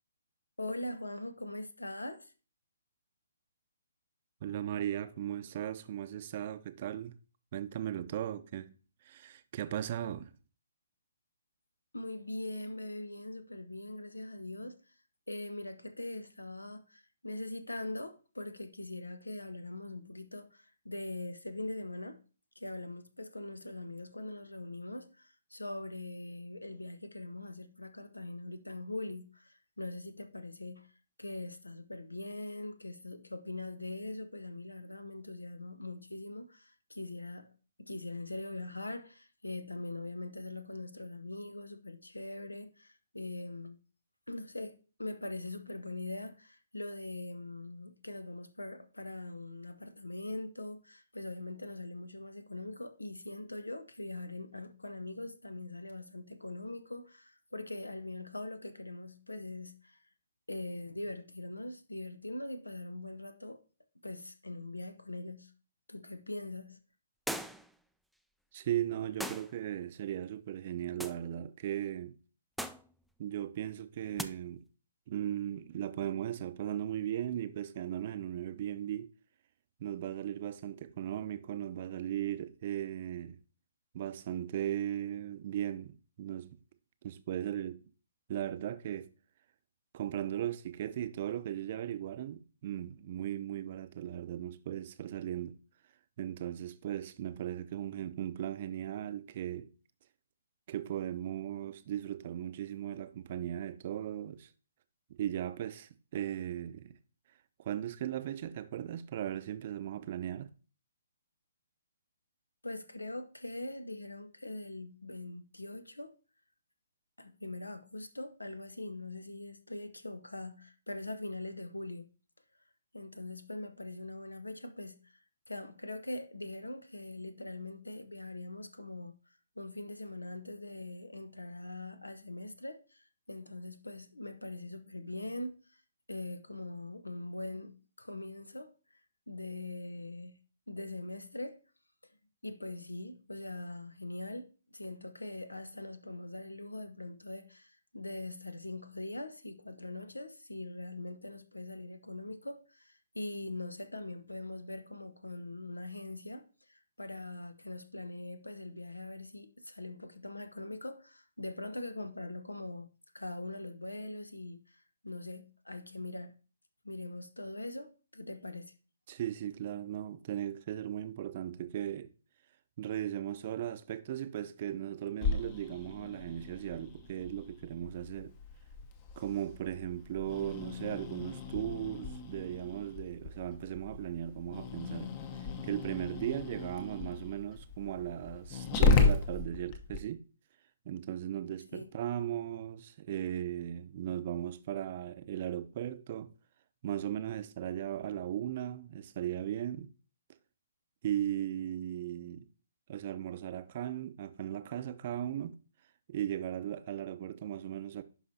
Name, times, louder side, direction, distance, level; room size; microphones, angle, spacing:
voice 1, 0.6-2.3 11.9-14.8 15.3-22.2 22.6-30.9 31.2-37.5 37.8-43.8 44.3-60.0 60.5-63.6 64.0-65.5 65.9-66.8 112.6-116.1 117.2-122.1 122.9-125.1 125.5-129.1 129.6-135.6 136.1-138.7 139.3-140.4 140.7-141.6 142.4-162.9 163.1-166.3 166.8-168.7 191.7-192.0, left 2 dB, 90° left, 0.9 m, -42 dB
voice 2, 4.4-7.1 7.5-8.7 9.1-10.3 68.5-72.1 73.2-74.6 75.1-79.1 79.8-83.4 83.9-86.6 87.0-87.8 88.3-89.1 89.9-95.5 96.2-99.7 100.7-104.5 105.2-107.0 107.6-110.5 169.1-172.1 172.8-178.3 179.2-185.1 185.6-190.2 190.9-196.3 196.8-199.9 201.0-202.5 202.9-205.6 206.1-208.0, right 11 dB, 45° right, 0.6 m, -37 dB
sound 1, 67.3-67.7 69.2-69.5 71.0-71.2 72.6-72.9 74.2-74.3, equal, ahead, 0.3 m, -38 dB
Growling, 175.2-190.0, left 4 dB, 30° left, 0.9 m, -34 dB
11.0 x 4.9 x 2.8 m
figure-of-eight pair, 135°, 0 cm